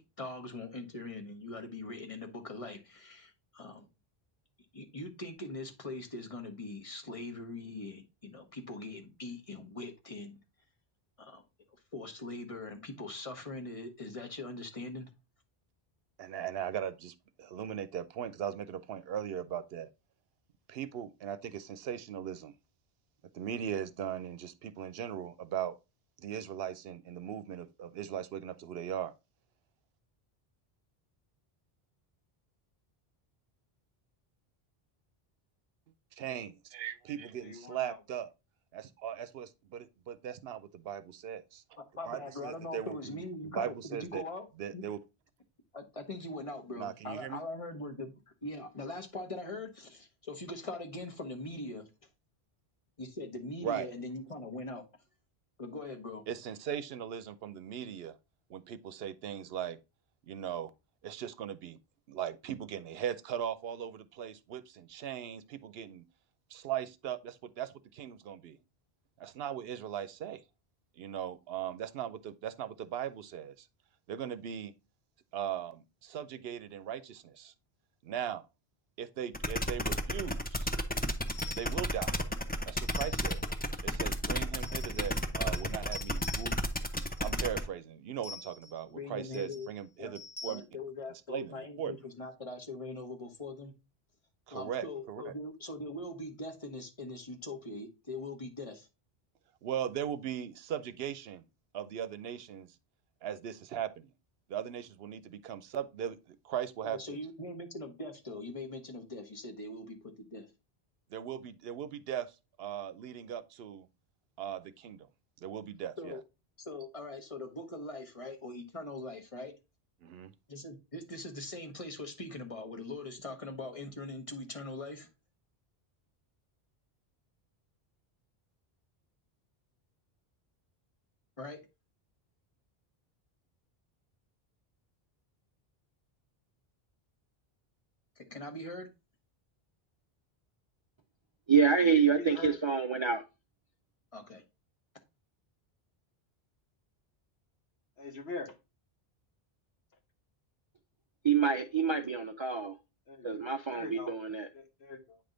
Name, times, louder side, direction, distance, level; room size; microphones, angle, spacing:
voice 1, 0.0-3.9 4.7-10.4 11.2-11.4 11.9-15.1 41.8-44.5 44.7-44.8 45.7-48.1 48.4-51.9 53.0-54.8 55.6-56.2 88.9-89.7 90.0-90.2 90.5-93.7 94.5-98.9 106.8-110.5 116.0-116.2 116.6-119.5 120.5-125.1 131.4-131.6 138.2-138.9 144.1-144.4, left 2 dB, 35° left, 1.1 m, -42 dB
voice 2, 16.2-19.9 20.7-22.5 23.3-25.8 26.2-29.1 36.1-38.3 38.7-41.6 42.1-44.2 44.6-45.0 46.8-47.4 53.6-53.9 56.3-58.2 58.5-59.8 60.3-60.7 61.0-61.8 62.1-66.0 66.5-68.6 69.2-70.4 71.0-73.7 74.1-74.7 75.3-77.5 78.0-78.4 79.0-80.7 81.5-82.2 82.6-83.4 83.8-86.6 86.9-90.6 91.3-92.0 94.5-95.3 99.6-101.5 101.7-102.7 103.2-104.1 104.5-107.2 111.1-112.3 112.6-113.9 114.4-115.1 115.4-116.2 120.0-120.3, right 9 dB, 75° right, 0.8 m, -39 dB
voice 3, 37.3-38.0 141.8-142.6 148.0-148.6 153.1-153.4 153.7-154.1 154.5-155.2, left 3 dB, 80° left, 1.2 m, -43 dB
sound 1, 79.3-87.6, left 1 dB, 10° left, 0.5 m, -32 dB
sound 2, 81.3-81.9 82.8-83.5 84.6-85.3 85.5-86.7 86.9-87.4 88.2-88.8 89.3-89.7 90.1-90.6, left 3 dB, 65° left, 2.3 m, -47 dB
voice 4, 141.5-143.2 151.2-152.8 153.2-154.5, right 6 dB, 45° right, 0.4 m, -27 dB
8.9 x 3.4 x 3.8 m
omnidirectional pair, 1.0 m